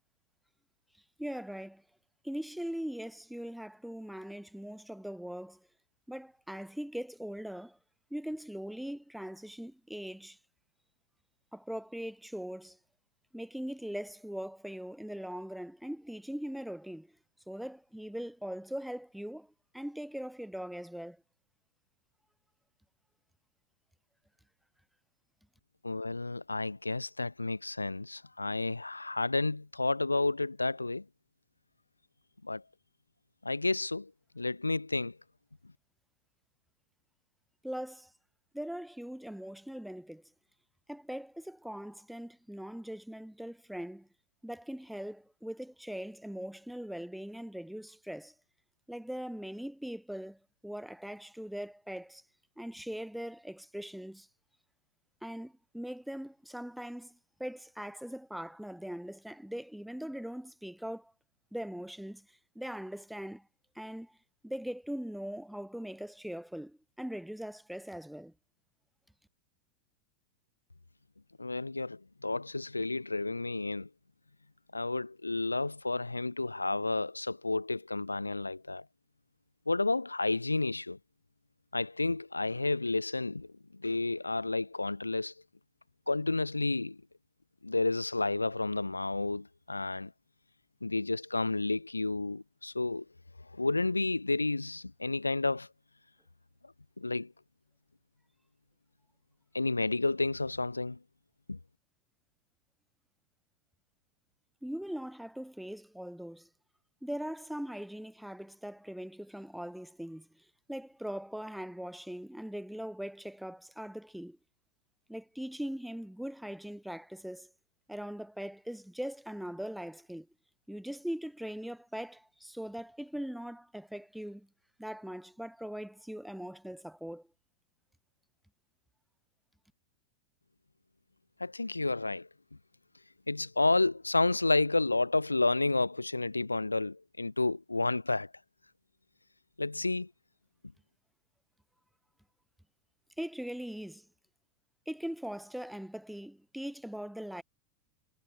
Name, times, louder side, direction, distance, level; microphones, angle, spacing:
voice 1, 1.2-1.8 2.2-5.6 6.1-7.8 8.1-10.4 11.5-12.8 13.3-17.1 17.5-21.2 37.6-38.1 38.5-40.2 40.9-44.1 44.4-48.3 48.9-52.2 52.6-54.3 55.2-61.1 61.5-63.5 63.8-64.2 64.4-68.3 104.6-106.5 107.0-114.4 115.1-117.5 117.9-120.3 120.7-124.5 124.8-127.3 143.2-144.1 144.9-147.4, equal, ahead, 2.1 m, -41 dB
voice 2, 25.8-31.1 32.4-32.6 33.4-34.1 34.4-35.2 71.4-73.9 74.7-78.9 79.7-81.0 81.7-85.3 86.1-87.0 87.6-90.1 90.8-93.0 93.5-95.7 97.0-97.3 99.5-101.0 101.5-101.6 131.4-132.3 133.3-138.3 139.6-140.1, left 3 dB, 80° left, 1.8 m, -31 dB
figure-of-eight pair, 90°, 0 cm